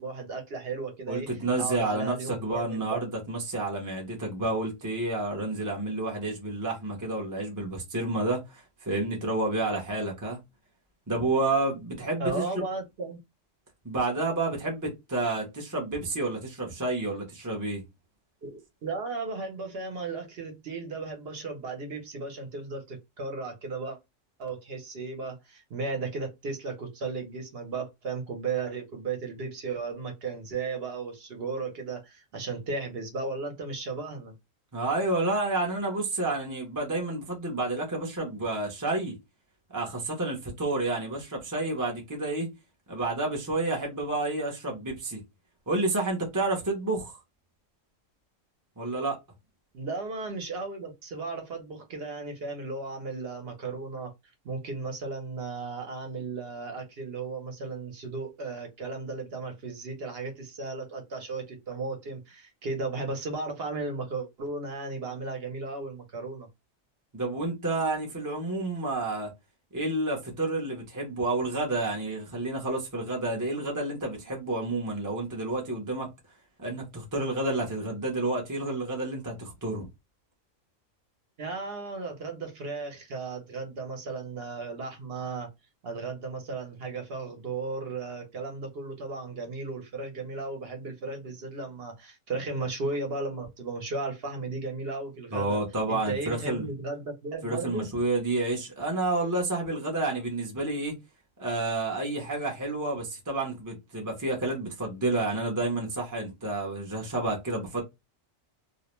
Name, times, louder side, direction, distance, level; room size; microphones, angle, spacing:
voice 1, 0.0-1.3 1.6-3.0 12.2-13.2 18.4-24.0 24.4-34.3 49.7-54.1 54.4-66.5 81.4-85.5 85.8-95.6 95.9-97.9, right 3 dB, 55° right, 0.8 m, -35 dB
voice 2, 1.1-10.4 11.1-12.4 13.8-17.8 34.7-39.2 39.7-42.5 42.9-45.2 45.7-47.1 48.8-49.2 67.1-69.3 69.7-76.1 76.6-79.9 95.3-96.7 97.4-100.9 101.4-107.8, right 2 dB, 25° right, 0.4 m, -30 dB
2.4 x 2.0 x 2.9 m
omnidirectional pair, 1.4 m